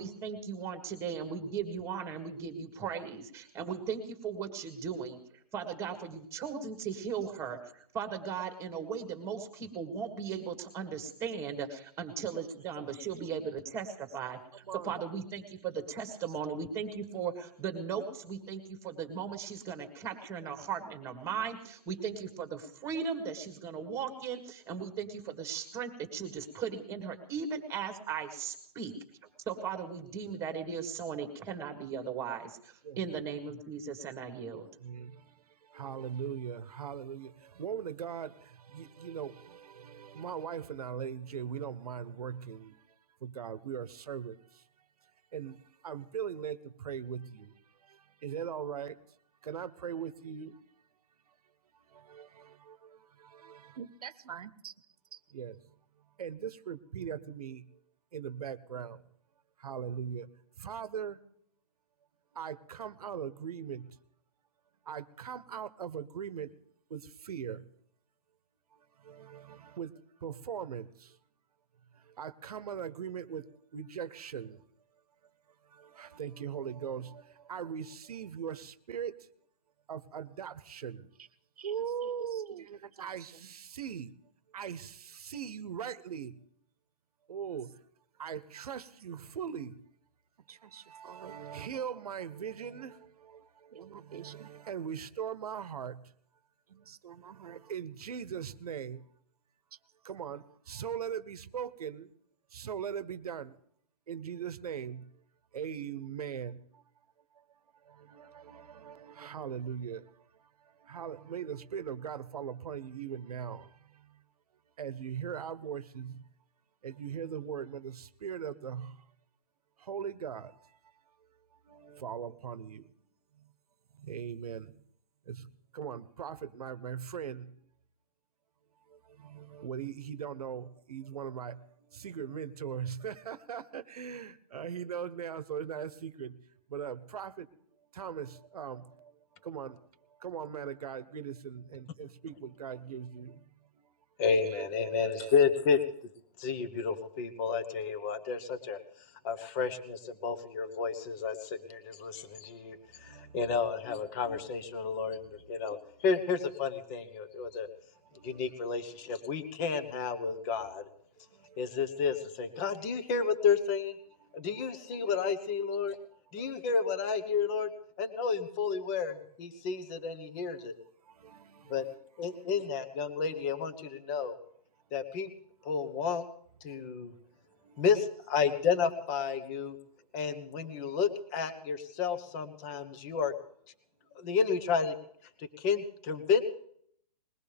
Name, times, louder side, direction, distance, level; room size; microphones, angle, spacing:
voice 1, 0.0-5.2 5.5-28.9 29.5-34.7, right 6 dB, 15° right, 1.7 m, -37 dB
voice 2, 34.8-42.9 43.2-47.5 47.8-49.2 49.4-50.7 51.7-54.7 55.1-55.6 56.2-57.8 58.1-59.0 59.6-60.3 60.6-61.2 62.3-64.0 64.8-66.6 66.9-67.7 68.7-71.2 71.9-74.6 75.6-79.3 79.9-81.3 81.6-84.1 84.5-86.4 87.3-87.8 88.2-89.9 90.5-96.1 96.7-99.0 100.0-102.1 102.5-103.6 104.1-105.2 105.5-106.8 107.3-107.4 107.8-114.2 114.8-116.2 116.8-119.0 119.8-120.8 121.6-122.9 123.3-123.5 123.9-124.8 125.3-127.6 128.9-136.4 136.7-137.5 137.9-139.8 140.1-143.5 143.7-143.9 144.4-145.4 153.0-153.6 158.0-158.5 161.2-161.6 164.2-164.8 165.2-165.3 166.4-166.5 171.0-171.9 172.3-172.4 174.9-175.0 177.6-177.8 184.1-184.2, right 8 dB, 70° right, 1.0 m, -40 dB
voice 3, 144.2-145.8 146.4-148.8 149.2-157.7 158.2-160.9 161.6-163.9 164.3-166.0 166.3-167.7 168.0-170.8 171.7-171.8 172.2-174.4 174.9-175.3 175.6-176.2 176.6-177.1 177.8-179.8 180.1-183.3 184.1-184.9 185.4-186.4, left 6 dB, 25° left, 1.1 m, -31 dB
21.0 x 18.0 x 3.5 m
hypercardioid pair, 160°, 20 cm